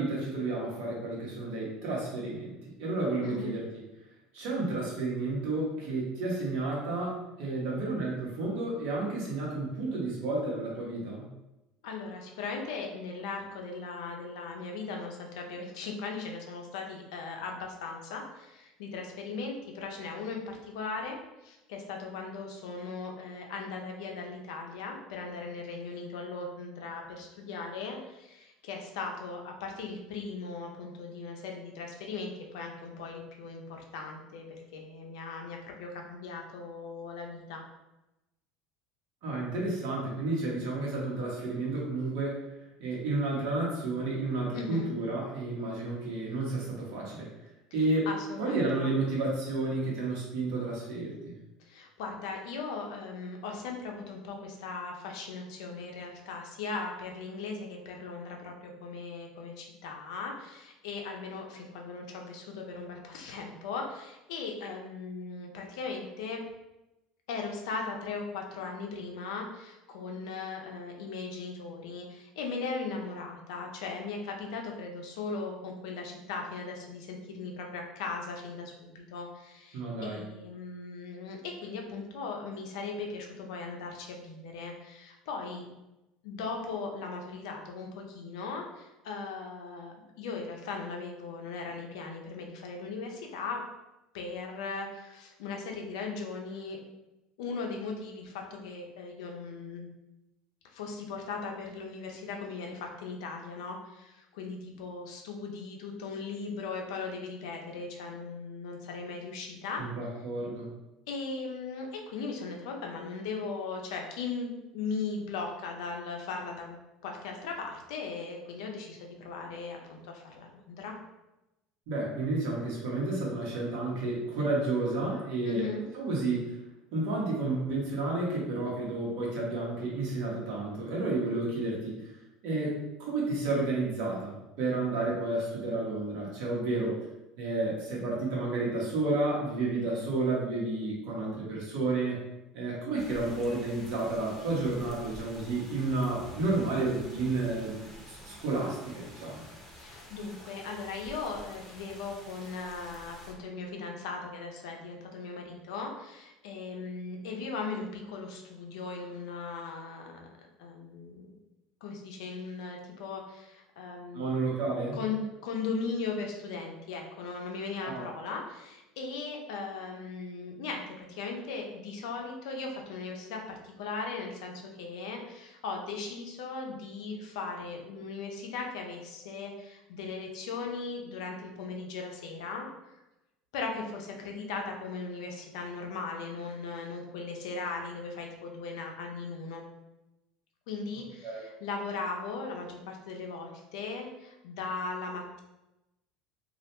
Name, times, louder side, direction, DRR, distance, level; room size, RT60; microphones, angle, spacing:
voice 1, 0.0-3.6 4.3-11.3 39.2-42.4 42.8-47.3 47.7-48.1 48.4-51.3 79.7-80.2 109.8-110.7 121.9-125.6 125.9-126.5 126.9-132.1 132.4-137.0 137.4-142.2 142.5-149.4 164.1-165.0 167.8-168.0 191.2-191.4, right 2 dB, 70° right, -3 dB, 0.9 m, -31 dB
voice 2, 3.2-3.6 11.8-37.6 44.5-44.9 48.1-48.9 51.6-66.4 67.3-85.7 86.2-93.6 94.1-96.8 97.4-99.9 100.6-109.8 111.1-120.9 125.4-125.8 149.7-160.3 160.6-161.3 161.8-164.3 164.9-183.0 183.5-189.7 190.7-195.4, left 4 dB, 75° left, 2 dB, 0.4 m, -38 dB
sound 1, 143.0-153.3, equal, 5° left, 0.7 m, -48 dB
2.3 x 2.1 x 2.9 m, 0.96 s
hypercardioid pair, 80°, 3 cm